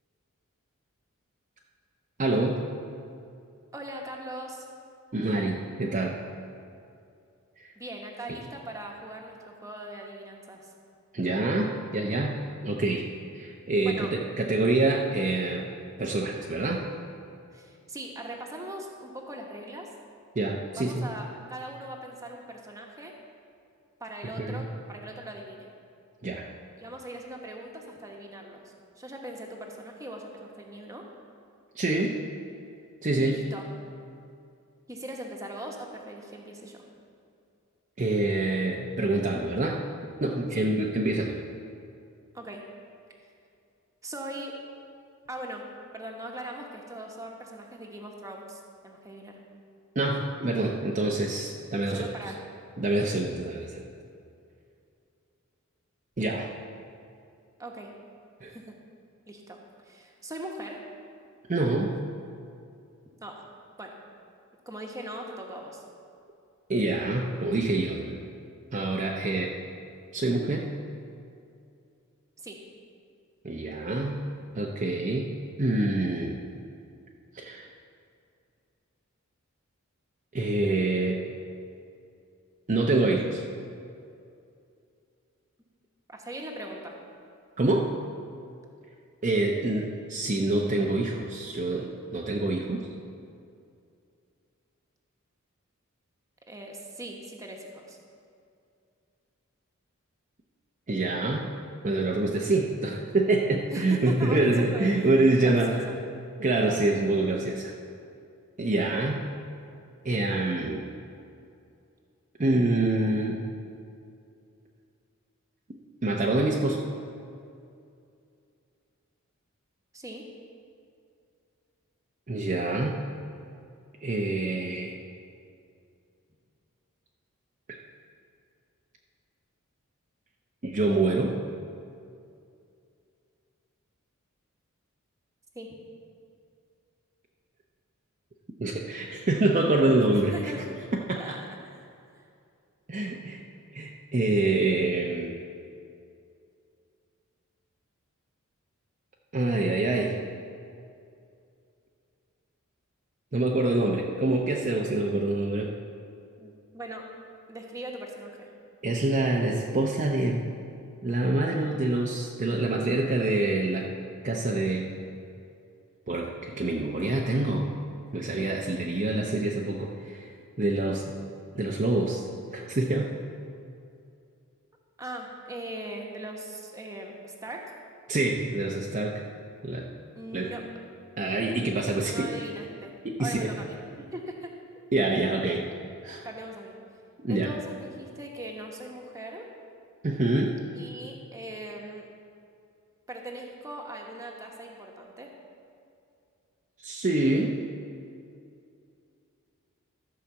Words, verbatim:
Aló, Hola Carlos, Mari, ¿qué tal? bien, acá lista para jugar nuestro juego de adivinanzas. ¿Ya? ¿Ya, ya? Ok. Eh, Bueno, cate- categoría eh, personales, ¿verdad? sí, a- repasamos un poco las reglas. Ya, sí, Vamos sí. a, cada uno va a pensar un personaje para el Ujú. otro, para que el otro lo adivine. Ya, Y vamos a ir haciendo preguntas hasta adivinarlos. Yo ya pensé tu personaje y vos ya pensaste el mío, ¿no? sí, sí, sí. Listo. ¿Quisieras empezar vos o preferís que empiece yo? Eh, preguntando, ¿verdad? No, em- empieza tú. Ok. Soy... Ah, bueno, perdón, no aclaramos que estos son personajes de Game of Thrones. Tenemos que adivinar. No, perdón. Entonces, dame dos Yo para... segundos. Dame dos segundos, dame dos segundos. Ya. Ok, listo. Soy mujer. No, Ah, bueno, como dije no, te toca a vos. ya, como dije yo. Ahora, eh, ¿soy mujer? Sí, Ya, ok. Mm, eh, no tengo hijos. hace bien la pregunta. ¿Cómo? Eh, n- si no tengo hijos, yo no tengo hijos. Eh, sí, sí tenés hijos. Ya, bueno, la respuesta es sí. Bueno, esa fue Bueno, dicho nada. capciosa. Claro, sí, es un poco graciosa. Ya. em, mm, ¿mataron a mi esposo? Sí, Ya. eh, yo muero. sí. No me acuerdo el nombre. Eh, ay, ay, ay. No me acuerdo el nombre. ¿Cómo, qué hacemos si no me acuerdo el nombre? Bueno, describe a tu personaje. Es la, la esposa de la mamá de los, de los, de lo- la matriarca de la casa de, por qué qué memoria tengo. Me sabía, es el deriva de la serie hace poco, de los, de los lobos. ¿Cómo se llama? Ah, eh, de los eh, Stark. Sí, de los Stark. La, la- No, ah, ¿y, y qué pasa pues, no si, adivinaste. y, y Ahora me si- toca a mí. ya, ya, ok, Cambiamos a mí. ya. Entonces me dijiste que no soy mujer Ujú. y em, pertenezco a alguna casa importante. Sí,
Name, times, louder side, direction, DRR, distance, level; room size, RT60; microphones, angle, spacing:
voice 1, 2.2-2.6 5.1-6.2 7.6-7.7 8.3-8.4 11.1-13.1 13.3-15.6 16.0-16.8 20.4-21.1 24.4-24.6 26.2-26.5 31.7-32.2 33.0-33.4 38.0-39.8 40.2-41.4 50.0-52.1 52.8-53.8 56.2-56.5 58.4-58.6 61.5-61.9 66.7-68.2 68.7-69.6 70.1-70.7 73.4-74.2 74.5-75.3 75.6-76.4 77.3-77.7 80.3-81.2 82.7-83.4 87.6-87.9 89.2-92.9 100.9-101.5 101.8-105.9 106.4-107.7 108.6-109.2 110.0-110.8 112.4-113.4 116.0-116.9 122.3-123.0 124.0-124.9 127.7-127.8 130.6-131.4 138.6-140.5 141.1-141.4 142.9-143.4 143.7-145.4 149.3-150.2 153.3-155.7 158.8-160.4 161.0-163.9 164.2-164.9 166.1-167.7 168.1-170.3 170.6-171.2 171.5-172.2 172.5-173.1 178.1-179.2 179.6-179.9 180.3-180.5 181.2-182.3 183.0-183.5 184.9-185.7 186.0-186.3 187.2-187.5 190.0-190.6 196.8-197.6, right 2 dB, 35° right, -1 dB, 0.7 m, -26 dB
voice 2, 3.7-4.6 7.8-10.7 13.8-14.1 17.5-19.9 20.7-23.1 24.0-25.7 26.8-31.0 33.1-33.7 34.9-36.8 40.5-40.7 42.3-42.6 44.0-44.6 45.3-45.7 45.9-49.4 51.9-52.4 57.6-57.9 58.4-58.7 59.3-59.6 59.8-60.8 63.2-63.4 63.8-64.0 64.7-65.8 72.4-72.6 86.1-87.0 96.5-98.0 103.7-105.1 105.4-105.9 106.7-106.9 110.2-110.6 119.9-120.2 135.5-135.8 140.1-140.6 141.1-141.8 142.1-142.3 156.4-157.1 157.5-158.5 175.0-177.8 180.1-180.6 182.0-182.9 183.2-184.5 186.2-186.8 187.3-189.5 190.7-192.1 193.1-195.3, right 1 dB, 15° right, 0 dB, 1.2 m, -40 dB
13.5 x 5.0 x 6.9 m, 2.5 s
head